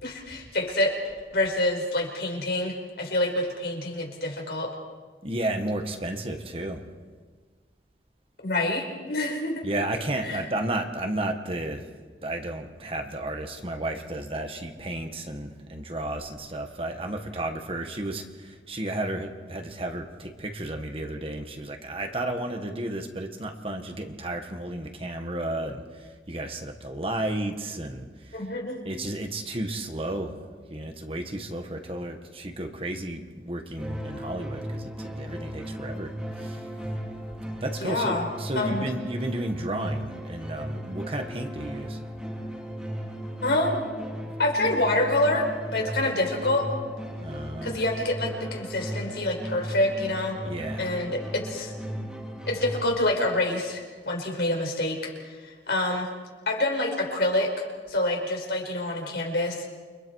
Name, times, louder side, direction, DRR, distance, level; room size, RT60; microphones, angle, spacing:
voice 1, 0.0-1.0 1.3-4.7 8.4-9.6 10.2-10.4 28.3-28.8 37.8-38.3 38.5-38.8 43.4-43.8 44.4-46.7 47.6-50.4 50.8-51.7 52.5-55.1 55.7-56.1 56.5-59.6, left 1 dB, 65° left, 0 dB, 5.3 m, -27 dB
voice 2, 5.2-6.8 9.6-11.8 12.2-28.5 28.8-30.4 30.7-36.1 36.4-36.6 37.6-42.0 47.2-47.8 50.4-51.0, right 1 dB, 30° right, 4 dB, 1.7 m, -33 dB
sound 1, 33.8-52.9, equal, 5° right, 3.7 m, -36 dB
29.0 x 25.0 x 4.8 m, 1.5 s
head